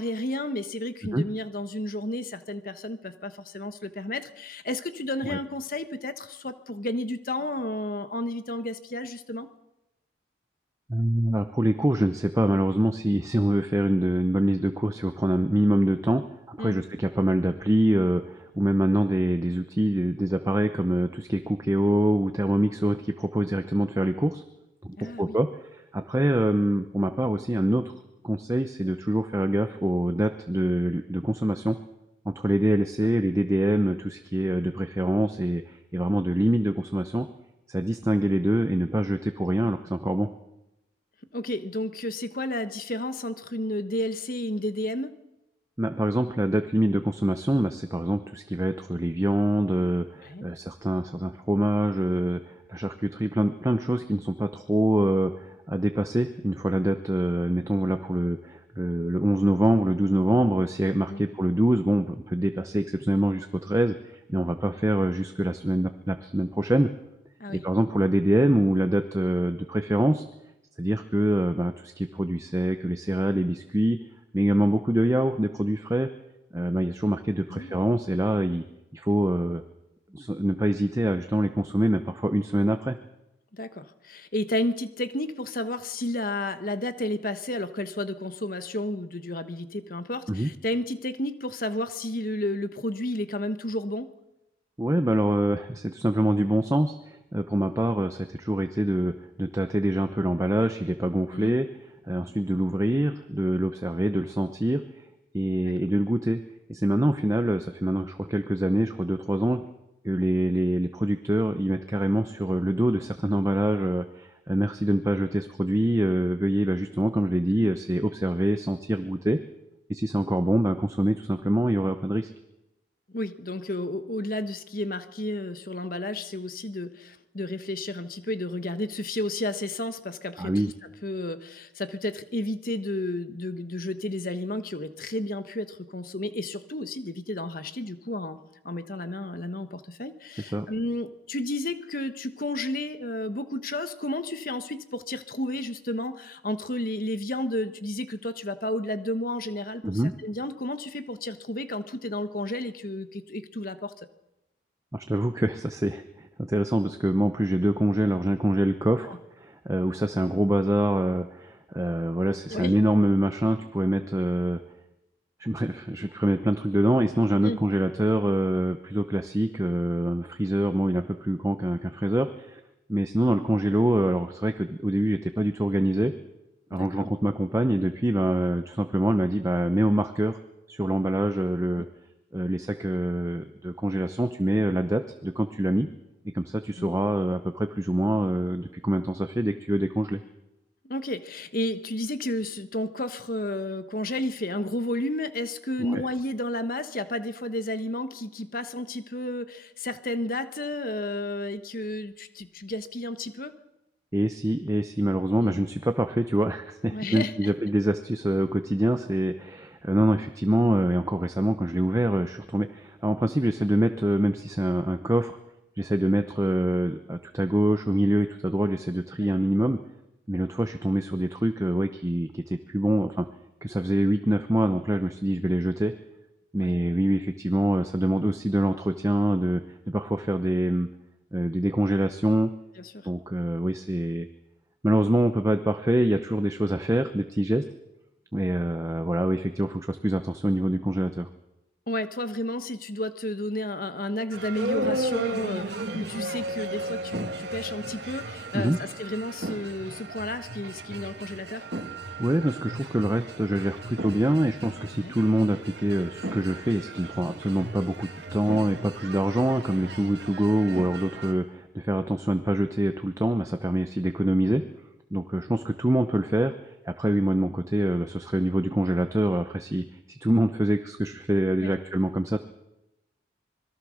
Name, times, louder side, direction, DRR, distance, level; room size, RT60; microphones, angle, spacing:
voice 1, 0.0-9.5 16.6-16.8 25.0-25.4 41.3-45.1 50.2-50.5 61.1-61.2 67.4-67.6 77.5-77.8 83.5-94.1 101.3-101.6 105.6-105.7 117.6-117.7 123.1-130.7 131.0-138.4 138.6-154.1 159.0-159.2 162.5-162.7 167.4-167.6 176.7-177.1 181.7-181.8 186.8-186.9 190.8-203.5 205.4-205.5 206.9-207.5 219.2-219.3 226.6-226.7 232.8-233.1 241.9-251.6 254.9-255.1 271.6-271.7, left 1 dB, 50° left, 11 dB, 1.2 m, -32 dB
voice 2, 10.9-24.4 24.8-27.9 28.2-31.8 32.2-37.3 37.7-40.3 45.8-66.9 67.5-70.2 70.8-74.0 74.3-76.1 76.5-78.6 78.9-79.6 80.1-83.0 90.3-90.5 94.8-101.7 102.1-104.8 105.3-106.4 106.7-109.6 110.0-119.4 119.9-122.3 130.4-130.7 140.4-140.7 149.8-150.1 154.9-164.6 165.4-172.6 172.9-176.1 176.7-180.4 180.7-181.9 182.3-185.9 186.3-190.2 195.8-196.0 204.1-215.4 215.8-219.8 220.3-223.3 223.6-225.9 226.5-230.9 231.3-232.5 233.0-234.3 234.8-237.6 238.3-241.3 248.5-248.8 252.2-264.6 265.1-272.4, right 1 dB, 15° right, 8 dB, 0.8 m, -25 dB
sound 1, 244.3-261.3, right 2 dB, 65° right, 2.0 m, -35 dB
25.5 x 21.5 x 6.5 m, 0.94 s
head